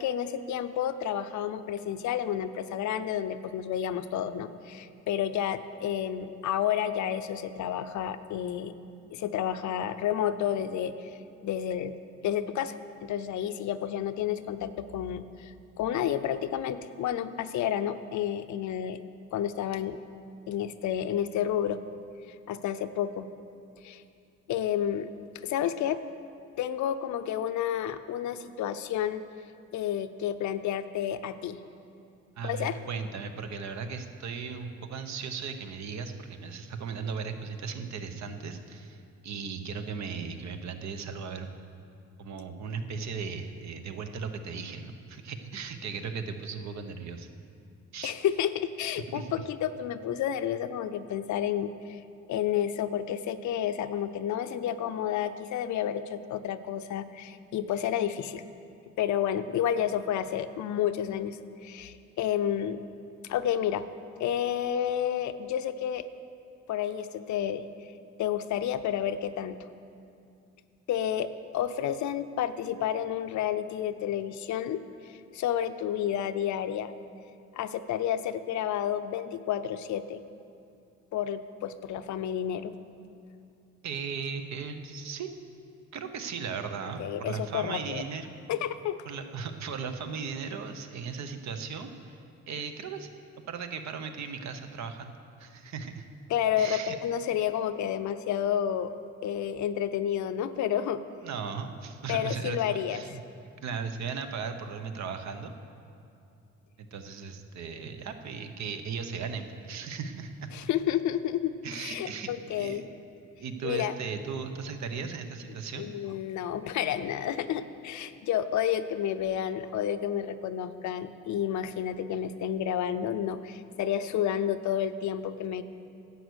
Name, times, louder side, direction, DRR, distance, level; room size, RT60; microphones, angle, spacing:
voice 1, 0.0-8.7 9.1-11.1 11.4-12.0 12.2-19.0 19.3-20.0 20.5-21.8 22.5-23.3 23.8-24.0 24.5-25.1 25.4-26.0 26.6-29.2 29.7-31.6 32.4-32.8 48.0-51.7 52.3-58.4 59.0-62.8 63.2-63.9 64.2-66.1 66.7-67.7 68.2-69.6 70.9-76.9 77.5-80.2 81.1-82.8 87.0-88.0 88.5-89.0 96.3-98.9 99.2-101.0 102.1-103.0 110.5-112.9 113.6-113.9 115.7-125.6, left 10 dB, 70° left, 11 dB, 0.6 m, -30 dB
voice 2, 32.4-41.5 42.2-47.3 47.9-48.1 49.1-49.3 83.8-85.3 85.9-88.3 89.0-92.2 92.5-93.1 93.5-96.0 96.6-97.0 101.2-103.2 103.6-105.5 106.8-110.5 111.6-112.9 113.4-115.8, right 5 dB, 65° right, 7 dB, 1.0 m, -37 dB
11.5 x 8.2 x 6.3 m, 2.5 s
cardioid pair, 90°, 30 cm